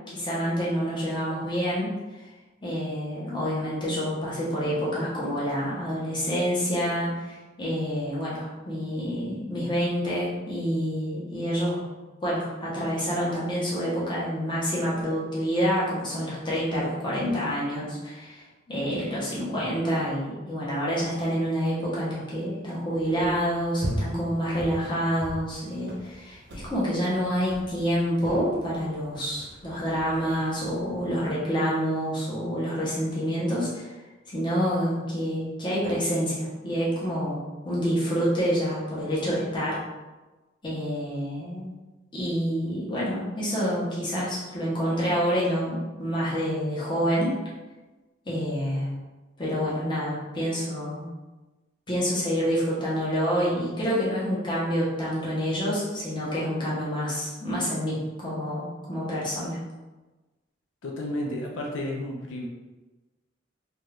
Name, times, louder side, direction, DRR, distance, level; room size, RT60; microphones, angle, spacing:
voice 1, 0.1-1.9 2.6-11.8 12.2-26.4 26.7-34.0 34.3-39.8 40.6-41.7 42.1-47.3 48.2-48.9 49.4-51.0 51.9-59.6, equal, 25° left, -8 dB, 0.9 m, -27 dB
running up wooden stairs, 22.9-31.3, equal, 60° right, 0.7 m, -39 dB
voice 2, 60.8-62.5, left 1 dB, 85° left, 0 dB, 0.4 m, -32 dB
2.7 x 2.3 x 3.3 m, 1.2 s
head